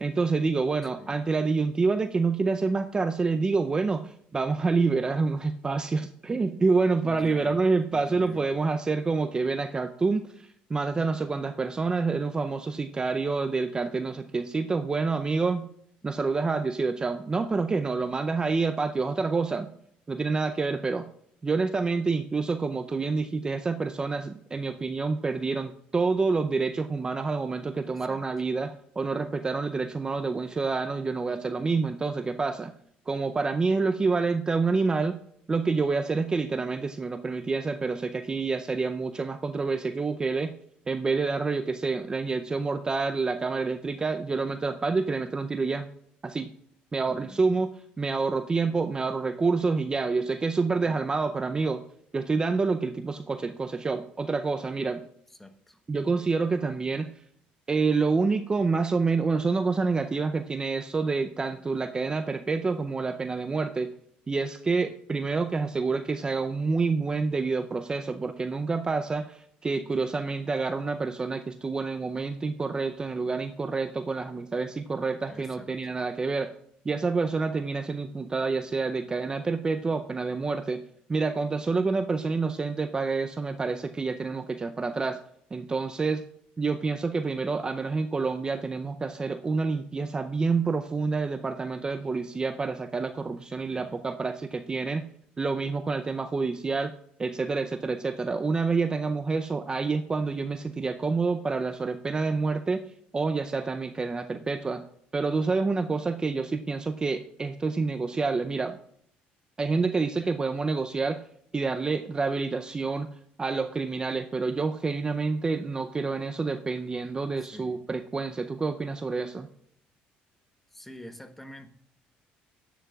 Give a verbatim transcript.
Entonces digo, bueno, Sí. ante la disyuntiva de que no quiere hacer más cárceles, digo, bueno, vamos a liberar unos espacios. Y bueno, para liberar Ya. unos espacios lo podemos hacer como que ven a Khartoum, mataste a no sé cuántas personas, era un famoso sicario del cartel no sé quiéncitos. Bueno, amigo, nos saludas a Diosito, chao. No, pero ¿qué? No, lo mandas ahí al patio, es otra cosa. No tiene nada que ver, pero yo honestamente, incluso como tú bien dijiste, esas personas, en mi opinión, perdieron todos los derechos humanos al momento que tomaron una vida o no respetaron los derechos humanos de buen ciudadano, y yo no voy a hacer lo mismo. Entonces, ¿qué pasa? Como para mí es lo equivalente a un animal, lo que yo voy a hacer es que literalmente, si me lo permitiese, pero sé que aquí ya sería mucho más controversia que Bukele, en vez de darle, yo qué sé, la inyección mortal, la cámara eléctrica, yo lo meto al patio y que le metan un tiro y ya. Así. Me ahorro insumo, me ahorro tiempo, me ahorro recursos y ya. Yo sé que es súper desalmado, pero amigo, yo estoy dando lo que el tipo cose- cosechó. Otra cosa, mira, Exacto. yo considero que también eh, lo único más o menos, bueno, son dos cosas negativas que tiene eso de tanto la cadena perpetua como la pena de muerte. Y es que primero que se asegure que se haga un muy buen debido proceso, porque nunca pasa que curiosamente agarra una persona que estuvo en el momento incorrecto, en el lugar incorrecto, con las amistades incorrectas que no Exacto. tenían nada que ver. Y esa persona termina siendo imputada ya sea de cadena perpetua o pena de muerte. Mira, con tan solo que una persona inocente pague eso, me parece que ya tenemos que echar para atrás. Entonces, yo pienso que primero, al menos en Colombia, tenemos que hacer una limpieza bien profunda del departamento de policía para sacar la corrupción y la poca praxis que tienen. Lo mismo con el tema judicial, etcétera, etcétera, etcétera. Una vez ya tengamos eso, ahí es cuando yo me sentiría cómodo para hablar sobre pena de muerte o ya sea también cadena perpetua. Pero tú sabes una cosa que yo sí pienso que esto es innegociable. Mira, hay gente que dice que podemos negociar y darle rehabilitación a los criminales, pero yo genuinamente no creo en eso dependiendo de su Sí. frecuencia. ¿Tú qué opinas sobre eso? Sí, exactamente.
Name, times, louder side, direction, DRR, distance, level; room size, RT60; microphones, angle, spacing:
voice 1, 0.0-15.7 16.0-19.7 20.1-21.1 21.4-32.7 33.1-35.2 35.5-40.5 40.9-45.9 46.2-46.5 46.9-47.7 48.0-51.8 52.1-55.0 55.9-57.1 57.7-63.9 64.3-76.5 76.8-80.8 81.1-85.2 85.5-86.2 86.6-95.1 95.4-96.9 97.2-102.9 103.1-104.8 105.1-108.8 109.6-111.2 111.5-113.1 113.4-119.5, right 4 dB, 20° right, 8 dB, 0.5 m, -28 dB
voice 2, 7.0-8.5 19.5-19.6 27.8-28.2 47.1-47.4 50.8-51.0 55.3-55.8 75.2-75.7 93.7-94.0 110.2-110.4 117.4-117.8 120.7-121.7, left 1 dB, 5° left, 8 dB, 1.0 m, -47 dB
10.0 x 8.9 x 2.3 m, 0.67 s
cardioid pair, 105°, 4 cm